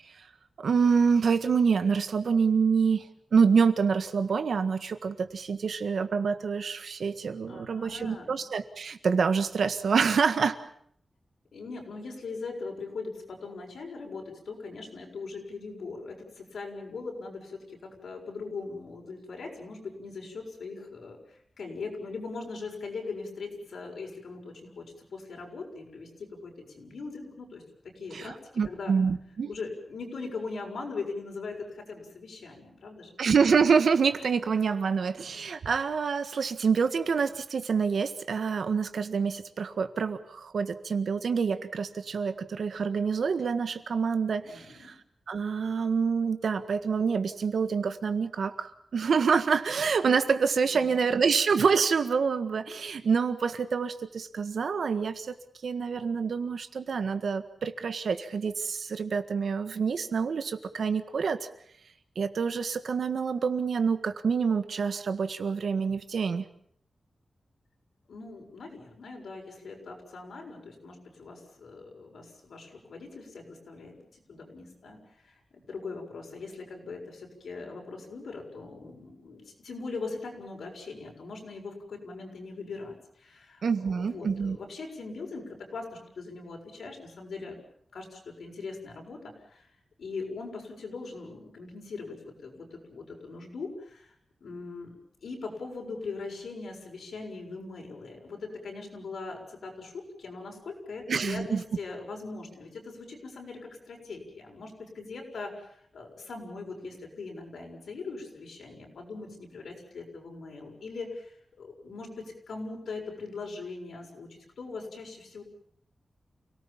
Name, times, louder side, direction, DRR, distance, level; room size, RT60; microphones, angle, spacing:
voice 1, 0.6-3.0 3.3-10.6 28.1-29.5 33.2-44.9 45.3-55.4 55.6-61.5 62.2-66.5 83.6-84.6 101.1-101.6, right 5 dB, 75° right, 10 dB, 1.7 m, -27 dB
voice 2, 7.5-8.4 11.5-28.9 29.5-33.1 44.4-44.9 50.6-51.2 68.1-73.9 74.3-87.6 87.9-89.7 90.0-94.1 94.4-95.0 95.2-115.4, left 3 dB, 90° left, 1 dB, 6.8 m, -40 dB
29.0 x 18.5 x 7.4 m, 0.66 s
wide cardioid pair, 150°, 0 cm